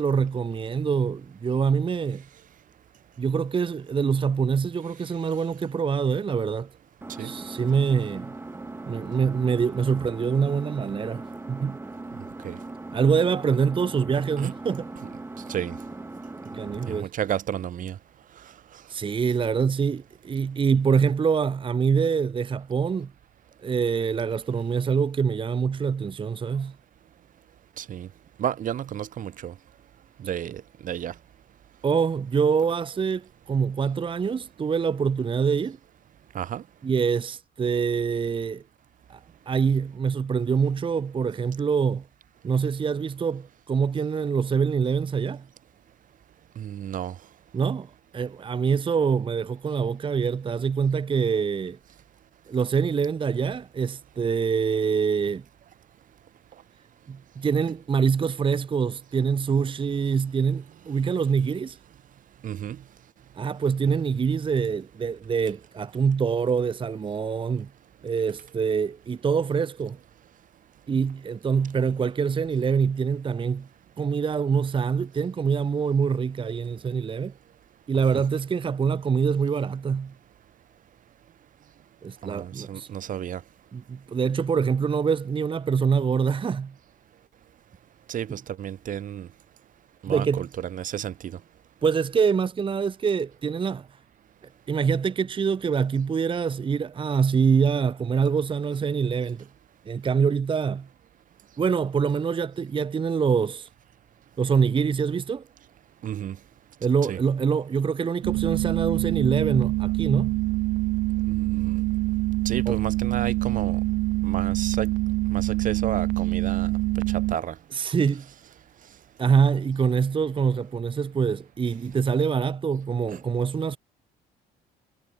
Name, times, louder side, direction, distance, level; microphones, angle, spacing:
voice 1, 0.0-2.2 3.2-6.7 7.2-8.3 8.9-11.2 11.5-11.8 12.9-14.9 16.5-17.1 18.9-23.1 23.6-26.7 31.8-35.8 36.8-38.6 39.1-39.2 39.5-42.0 42.4-45.4 47.5-51.8 52.5-55.4 57.1-61.8 63.4-67.7 68.0-70.0 70.9-73.7 74.0-77.3 77.9-80.1 82.0-82.9 83.7-86.7 90.1-90.5 91.8-93.9 94.7-99.5 99.9-100.9 101.6-103.7 104.4-105.4 106.8-110.4 112.7-112.8 117.7-118.3 119.2-123.8, right 6 dB, 30° right, 1.1 m, -25 dB
Engine, 7.0-17.0, right 2 dB, 15° right, 3.8 m, -39 dB
voice 2, 16.9-18.0 27.8-28.1 28.4-29.5 30.2-31.1 36.3-36.6 46.6-47.1 62.4-62.8 78.1-78.2 82.2-83.4 88.1-89.3 90.0-91.1 106.0-106.4 107.1-107.2 111.4-111.8 112.4-113.8 114.2-114.9 115.3-116.7 117.1-117.5 123.1-123.2, right 10 dB, 50° right, 1.6 m, -32 dB
sound 1, 108.2-117.3, right 20 dB, 80° right, 0.4 m, -25 dB
cardioid pair, 110°, 17 cm